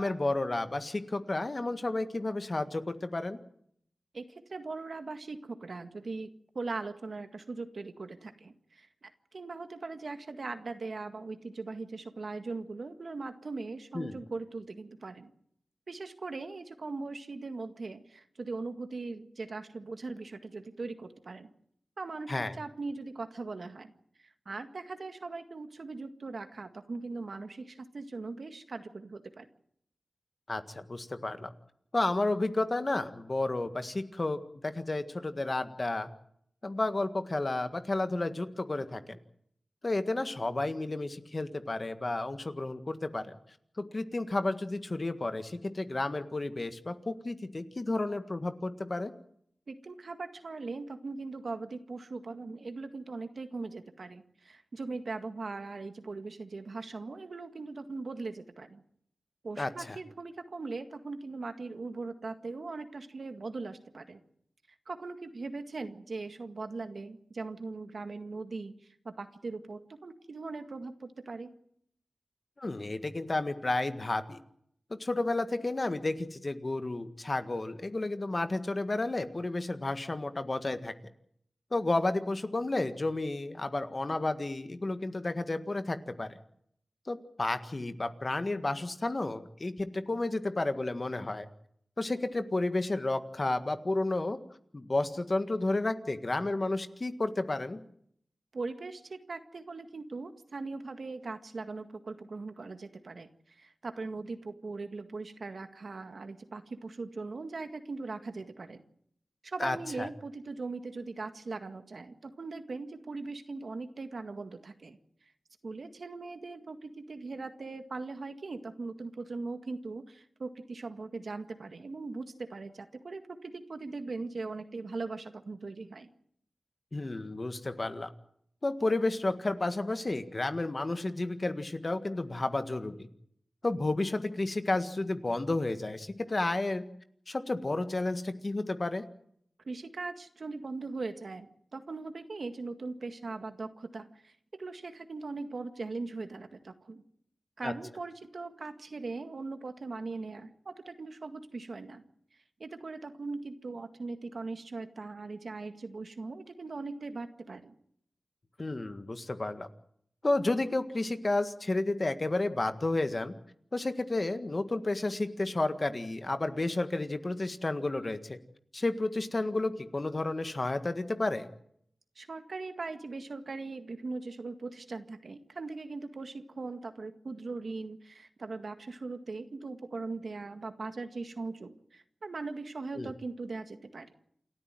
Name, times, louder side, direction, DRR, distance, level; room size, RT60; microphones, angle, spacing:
voice 1, 0.0-3.4 13.9-14.2 22.3-22.5 30.5-31.5 31.9-36.1 36.6-39.2 39.8-43.2 43.8-49.1 59.6-59.7 72.6-74.4 75.0-80.9 81.7-86.4 87.1-91.5 92.0-94.4 94.7-97.8 109.6-110.1 126.9-128.1 128.6-133.1 133.6-136.8 137.3-139.0 147.6-147.7 158.6-159.7 160.2-163.3 163.7-168.4 168.7-171.5 183.0-183.1, left 2 dB, 45° left, 9 dB, 1.7 m, -31 dB
voice 2, 4.1-6.3 6.5-15.3 15.9-21.5 22.0-23.9 24.2-29.5 49.7-58.8 59.4-64.2 64.9-71.5 98.5-108.8 109.4-115.0 115.6-126.1 139.7-147.0 147.6-152.0 152.6-157.8 172.2-184.1, right 3 dB, 75° right, 8 dB, 1.9 m, -40 dB
28.5 x 13.0 x 9.1 m, 0.69 s
wide cardioid pair, 65°, 0 cm